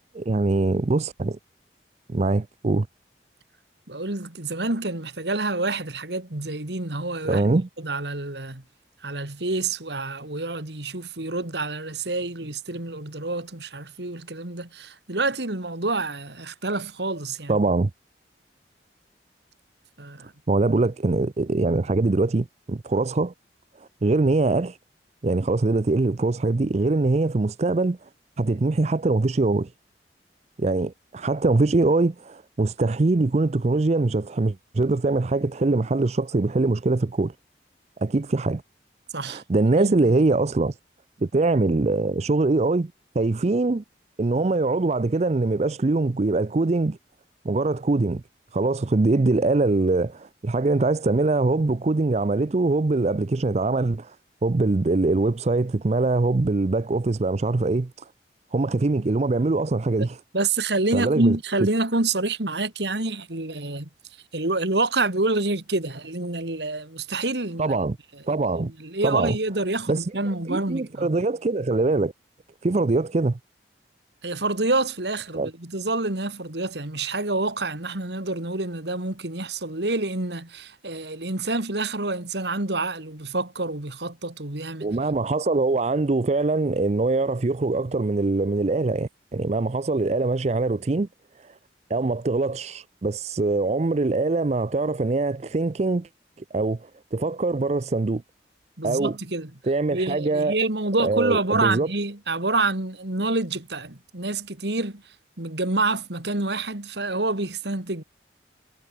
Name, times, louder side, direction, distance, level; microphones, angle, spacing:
voice 1, 0.1-1.4 2.1-2.9 7.3-7.7 17.5-17.9 20.5-23.3 23.8-24.8 25.2-28.1 28.4-29.7 30.6-37.3 38.0-38.6 39.3-40.8 41.2-43.8 44.2-47.0 47.4-48.2 48.5-54.2 54.4-58.1 58.5-60.2 60.9-61.4 67.6-68.0 68.3-68.7 69.0-69.4 69.9-70.1 70.5-72.1 72.6-73.4 75.3-75.5 84.8-91.1 91.4-91.6 91.9-96.1 96.5-98.2 98.8-99.2 99.6-100.6 101.0-101.9, right 3 dB, 40° right, 0.5 m, -23 dB
voice 2, 3.9-8.6 9.0-17.6 20.0-20.3 39.1-39.4 39.7-40.4 60.0-60.1 60.3-63.9 64.3-67.8 68.3-71.1 74.2-84.9 98.8-99.5 99.9-105.0 105.4-108.0, right 2 dB, 75° right, 2.7 m, -27 dB
head